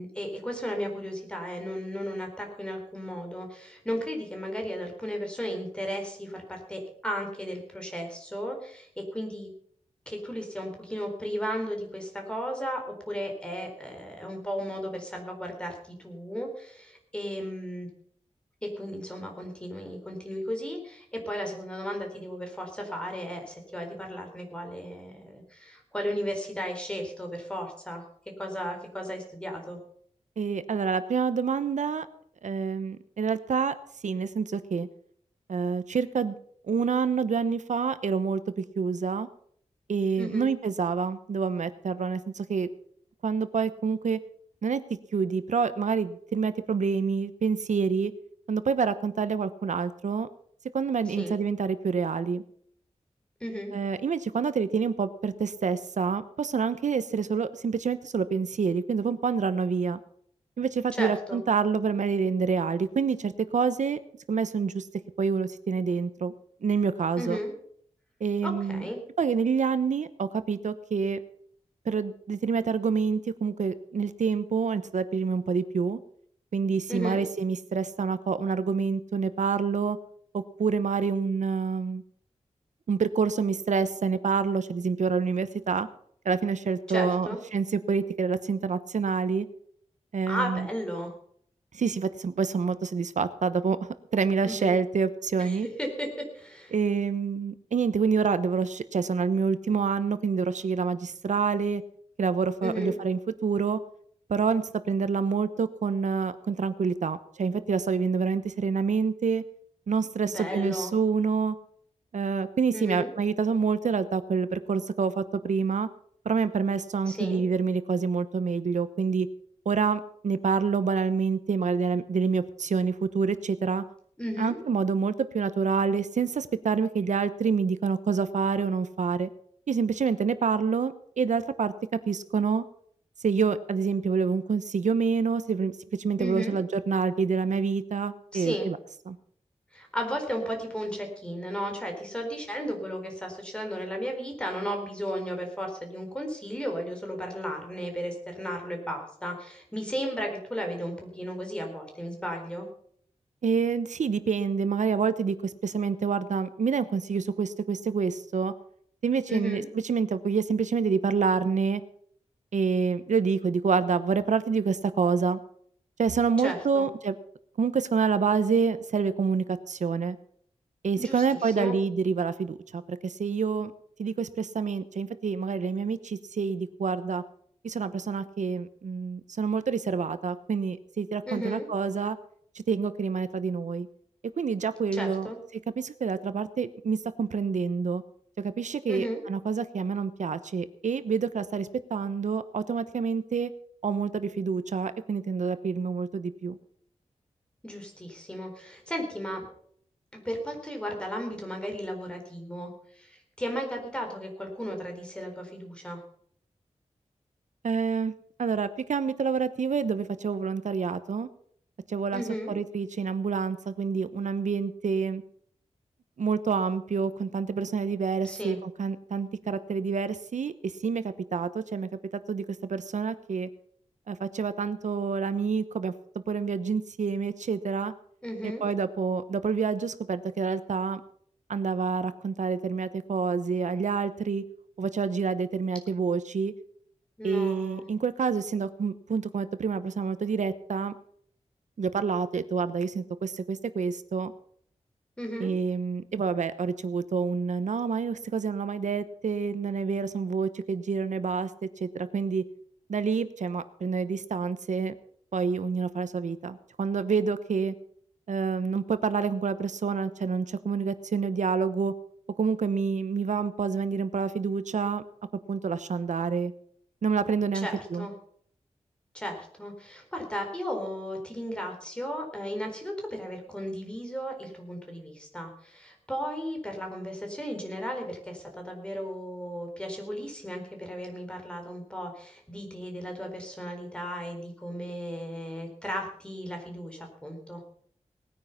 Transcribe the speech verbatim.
E e questa è una mia curiosità, eh, non non un attacco in alcun modo. Non credi che magari ad alcune persone interessi far parte anche del processo e quindi che tu li stia un pochino privando di questa cosa, oppure è, ehm, è un po' un modo per salvaguardarti tu, ehm, e quindi insomma continui continui così? E poi la seconda domanda ti devo per forza fare è, se ti va di parlarne, quale quale università hai scelto per forza? Che cosa che cosa hai studiato? Ehm, allora la prima domanda, ehm, in realtà sì, nel senso che, ehm, circa un anno, due anni fa ero molto più chiusa e non Mh-mh. mi pesava, devo ammetterlo, nel senso che quando poi comunque non è ti chiudi, però magari determinati problemi, pensieri, quando poi vai a raccontarli a qualcun altro, secondo me inizia a Sì. diventare più reali. Mh-mh. Ehm, invece quando te li tieni un po' per te stessa, possono anche essere solo semplicemente solo pensieri, quindi dopo un po' andranno via. Invece il fatto di Certo. raccontarlo per me li rende reali, quindi certe cose secondo me son giuste che poi uno si tiene dentro, nel mio caso. Mh-mh. Ehm, Okay. e poi negli anni ho capito che per determinati argomenti o comunque nel tempo ho iniziato ad aprirmi un po' di più, quindi sì, Mh-mh. magari se mi stressa una co un argomento ne parlo, oppure magari un un percorso mi stressa e ne parlo, cioè ad esempio ora all'università, che alla fine ho scelto Certo. scienze politiche e relazioni internazionali, Ah, ehm bello. sì, sì, infatti son poi son molto soddisfatta dopo tremila Mh-mh. scelte e opzioni. Ehm, e niente, quindi ora dovrò sce cioè sono al mio ultimo anno, quindi dovrò scegliere la magistrale, che lavoro fa voglio Mh-mh. fare in futuro, però ho iniziato a prenderla molto con con tranquillità. Cioè infatti la sto vivendo veramente serenamente, non stresso più Bello. nessuno. Ehm, quindi sì, mi ha Mh-mh. m'ha aiutato molto in realtà quel percorso che avevo fatto prima, però mi ha permesso anche di Sì. vivermi le cose molto meglio. Quindi ora ne parlo banalmente magari della delle mie opzioni future, eccetera, anche Mh-mh. in modo molto più naturale, senza aspettarmi che gli altri mi dicano cosa fare o non fare. Io semplicemente ne parlo e dall'altra parte capiscono se io, ad esempio, volevo un consiglio o meno, se v semplicemente volevo solo Mh-mh. aggiornarli della mia vita e e Sì. basta. A volte è un po' tipo un check-in, no, cioè ti sto dicendo quello che sta succedendo nella mia vita, non ho bisogno per forza di un consiglio, voglio solo parlarne per esternarlo e basta. Mi sembra che tu la veda un pochino così a volte, mi sbaglio? Ehm, sì, dipende. Magari a volte dico espressamente: "Guarda, mi dai un consiglio su questo e questo e questo?" Se invece ne Mh-mh. semplicemente ho voglia semplicemente di parlarne, ehm, lo dico, dico: "Guarda, vorrei parlarti di questa cosa." Cioè sono Certo. molto cioè comunque secondo me alla base serve comunicazione e secondo me poi da Giustissimo. lì deriva la fiducia, perché se io ti dico espressamen cioè infatti magari le mie amicizie gli dico: "Guarda, io sono una persona che, mhmm, sono molto riservata, quindi se ti racconto una Mh-mh. cosa ci tengo che rimane tra di noi." E quindi già quello, Certo. se capisco che dall'altra parte mi sta comprendendo, cioè capisce che Mh-mh. è una cosa che a me non piace e vedo che la sta rispettando, automaticamente ho molta più fiducia e quindi tendo ad aprirmi molto di più. Giustissimo. Senti, ma per quanto riguarda l'ambito magari lavorativo, ti è mai capitato che qualcuno tradisse la tua fiducia? Ehm, allora più che ambito lavorativo è dove facevo volontariato, facevo la Mh-mh. soccorritrice in ambulanza, quindi un ambiente molto ampio, con tante persone diverse, Sì. con can tanti caratteri diversi e sì, mi è capitato, cioè mi è capitato di questa persona che, ehm, faceva tanto l'amico, abbiamo fatto pure un viaggio insieme, eccetera, e Mh-mh. poi dopo dopo il viaggio ho scoperto che in realtà andava a raccontare determinate cose agli altri o faceva girare determinate voci. Ehm, No. in quel caso essendo appun punto, come ho detto prima, una persona molto diretta, gli ho parlato e ho detto: "Guarda, io sento questo e questo e questo." Mh-mh. Ehm, e poi vabbè, ho ricevuto un: "No, ma io queste cose non le ho mai dette, non è vero, son voci che girano e basta", eccetera. Quindi da lì, cioè ma prendo le distanze, poi ognuno fa la sua vita. Cioè quando vedo che, ehm, non puoi parlare con quella persona, cioè non c'è comunicazione o dialogo o comunque mi mi va un po' a svanire un po' la fiducia, a quel punto lascio andare, non me la prendo neanche più. Certo. Certo. Guarda, io ti ringrazio, ehm, innanzitutto per aver condiviso il tuo punto di vista, poi per la conversazione in generale perché è stata davvero piacevolissima e anche per avermi parlato un po' di te, della tua personalità e di come tratti la fiducia, appunto.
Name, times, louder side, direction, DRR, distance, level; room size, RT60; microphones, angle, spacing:
voice 1, 0.0-9.5 10.1-17.9 18.6-28.0 28.4-29.8 40.2-40.5 51.1-51.4 53.4-53.7 60.9-61.4 67.2-67.5 68.4-69.0 76.9-77.2 86.9-87.4 90.3-91.1 94.4-94.8 95.4-96.7 102.6-103.0 110.2-110.9 112.7-113.1 117.1-117.4 124.2-124.6 136.2-136.6 138.3-138.7 139.7-152.7 159.3-159.7 166.4-166.9 171.0-171.7 181.3-181.7 184.9-185.4 188.9-189.2 197.6-199.5 200.1-206.0 212.1-212.5 218.2-218.6 228.2-228.6 237.2-237.8 245.2-245.5 267.5-267.7 268.0-268.1 269.1-287.6, equal, 10° left, 2 dB, 4.1 m, -35 dB
voice 2, 30.4-32.1 32.4-33.7 34.0-34.9 35.5-36.4 36.7-39.3 39.9-42.7 43.2-44.2 44.6-44.8 45.1-48.1 48.5-50.3 50.7-52.4 53.7-60.0 60.6-64.0 64.3-64.9 65.2-66.3 66.6-67.4 68.2-68.8 69.2-71.2 71.8-76.0 76.5-80.0 80.3-82.0 82.9-85.9 86.2-89.5 90.1-90.7 91.7-93.8 94.1-95.7 96.7-101.8 102.2-103.8 104.3-109.4 109.9-111.6 112.1-115.9 116.2-119.3 119.6-123.8 124.4-129.3 129.7-131.7 132.1-132.6 133.2-135.7 136.0-138.8 139.1-139.2 153.4-158.5 159.0-161.8 162.5-165.4 166.0-167.1 167.6-170.2 170.8-173.7 174.0-177.2 177.6-182.2 182.5-183.9 184.4-185.3 185.8-188.0 188.4-193.5 193.8-196.6 207.6-208.1 208.4-211.3 211.9-212.2 212.5-215.2 216.2-221.9 222.3-223.5 224.1-225.9 226.3-227.9 228.4-231.0 231.5-234.4 234.8-236.5 237.2-240.9 241.8-244.3 245.4-251.5 251.8-252.4 252.9-254.9 255.3-257.7 258.3-261.9 262.4-265.0 265.5-266.5 267.0-268.1, right 5 dB, 85° right, 13 dB, 1.0 m, -27 dB
19.0 x 9.6 x 5.9 m, 0.63 s
wide cardioid pair, 125°, 12 cm